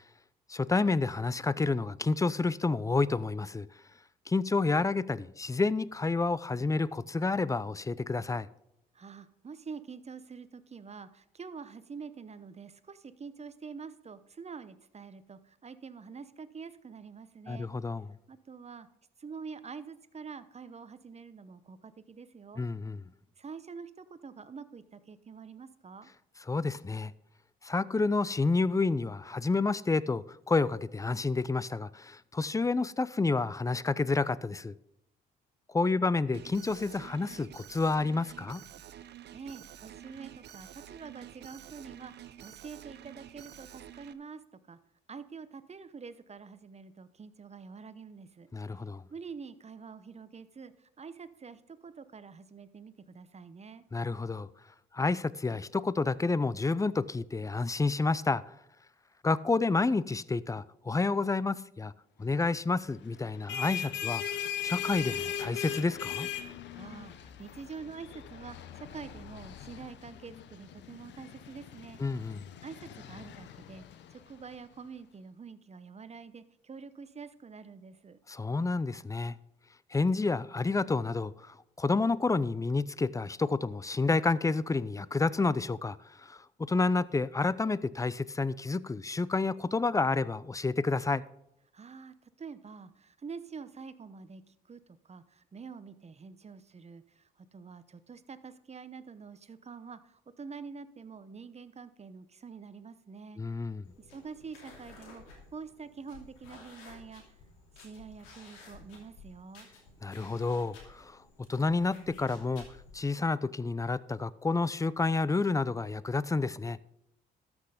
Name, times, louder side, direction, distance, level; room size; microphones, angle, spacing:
voice 1, 0.5-3.7 4.3-8.5 17.5-18.1 22.6-23.0 26.5-27.1 27.6-34.7 35.7-38.6 48.5-49.0 53.9-54.5 54.9-58.4 59.2-61.9 62.2-66.3 72.0-72.4 78.3-79.4 79.9-91.2 103.4-103.8 110.0-111.2 111.5-112.6 112.9-116.8, left 3 dB, 15° left, 0.5 m, -29 dB
voice 2, 8.9-17.7 18.3-18.9 19.2-22.6 23.4-26.1 39.3-44.4 44.7-44.8 45.1-48.5 49.1-53.8 66.7-72.0 72.6-78.2 91.7-103.4 104.0-107.4 107.8-109.7, right 5 dB, 35° right, 0.9 m, -46 dB
Alarm, 36.3-44.1, right 11 dB, 60° right, 0.7 m, -49 dB
auto horn honk angry driver pass doppler India, 63.2-74.5, left 9 dB, 70° left, 0.9 m, -39 dB
sound 1, 103.8-113.0, left 3 dB, 85° left, 2.7 m, -54 dB
13.0 x 6.1 x 5.1 m
supercardioid pair, 55°, 19 cm